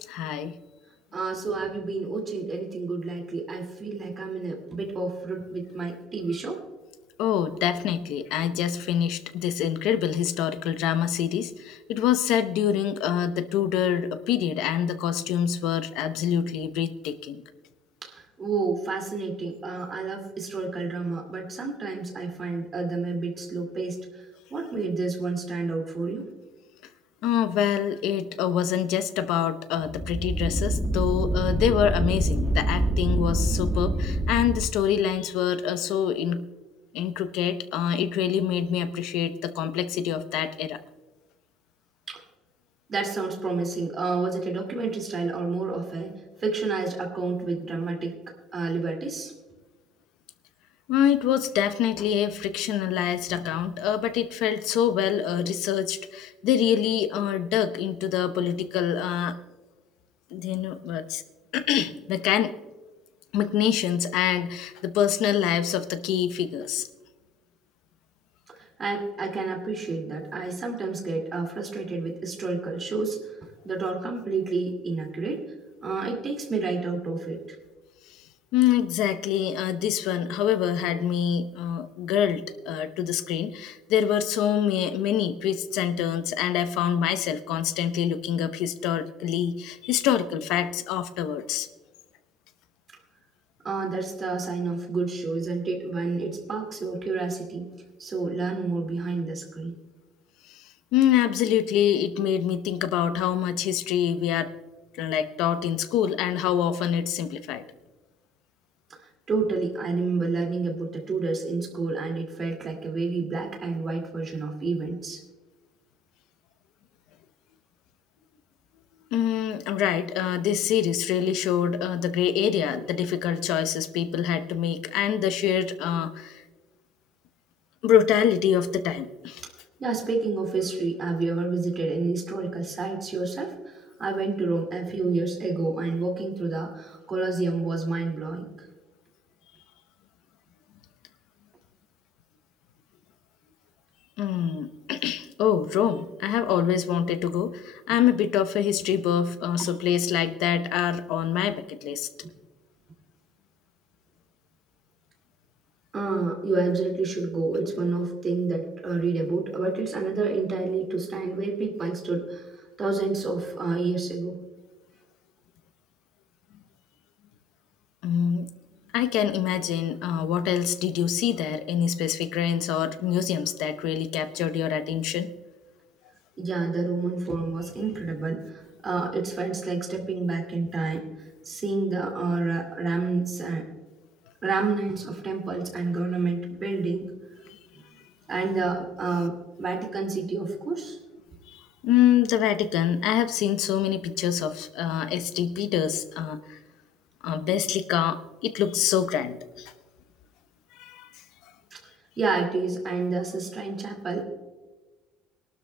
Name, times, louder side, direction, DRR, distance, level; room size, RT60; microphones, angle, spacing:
voice 1, 0.1-0.6 7.2-17.4 27.2-36.5 36.9-40.8 50.9-59.4 60.3-61.2 61.5-62.5 63.3-66.9 78.5-91.7 100.5-100.6 100.9-104.5 105.0-107.6 119.1-126.4 127.8-129.4 144.2-152.1 168.0-168.5 168.9-175.3 187.5-187.6 191.5-196.6 197.2-199.7 200.8-201.1, left 9 dB, 75° left, 11 dB, 0.7 m, -25 dB
voice 2, 1.1-6.6 18.0-24.0 24.5-26.2 42.1-42.2 42.9-46.1 46.4-48.2 48.5-49.3 68.8-73.2 73.6-75.4 75.8-77.4 93.6-97.7 98.0-99.8 108.9-109.0 109.3-115.2 129.8-138.7 152.2-152.3 155.9-162.5 162.8-164.4 176.4-181.0 181.4-183.6 184.4-187.1 188.3-191.0 201.7-201.8 202.2-204.2, right 3 dB, 25° right, 1 dB, 2.2 m, -29 dB
sound 1, 29.8-34.7, right 1 dB, ahead, 1.7 m, -26 dB
24.0 x 12.5 x 2.2 m, 1.3 s
cardioid pair, 165°, 0 cm